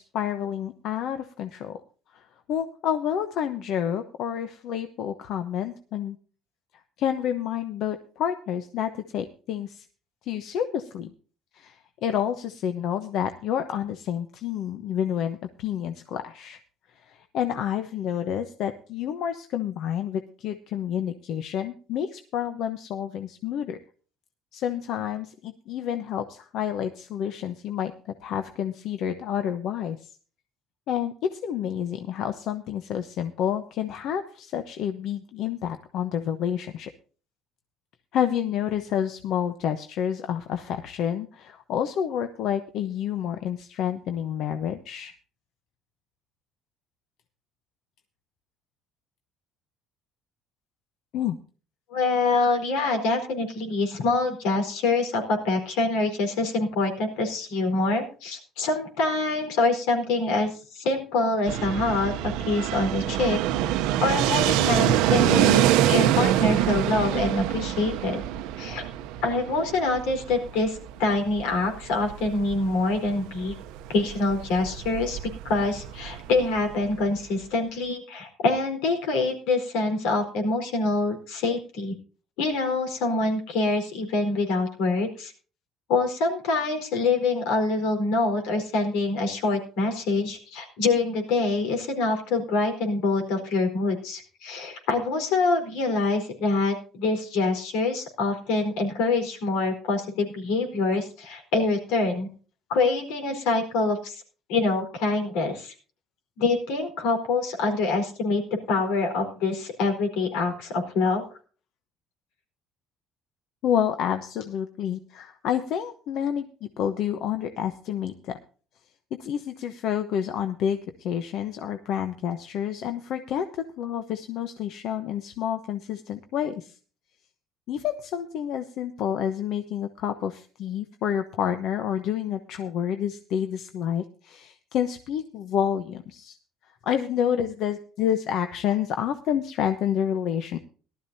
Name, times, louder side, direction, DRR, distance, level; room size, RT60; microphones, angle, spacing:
voice 1, 0.0-1.8 2.1-6.2 7.0-9.8 10.3-11.1 11.5-16.6 17.1-23.8 24.5-27.9 28.2-30.1 30.9-36.9 38.1-45.1 51.1-51.4 113.6-118.4 119.2-126.7 127.7-136.4 136.9-140.6, left 9 dB, 60° left, 8 dB, 0.9 m, -29 dB
voice 2, 51.9-63.4 64.0-68.2 68.6-68.8 69.2-73.5 73.9-75.2 75.4-81.9 82.4-85.3 85.9-102.3 102.7-104.1 104.5-105.7 106.4-111.2, left 3 dB, 90° left, 3 dB, 4.5 m, -25 dB
Fixed-wing aircraft airplane, 61.5-77.2, right 12 dB, 85° right, 0.7 m, -26 dB
18.0 x 12.5 x 2.8 m, 0.38 s
cardioid pair, 135°, 0 cm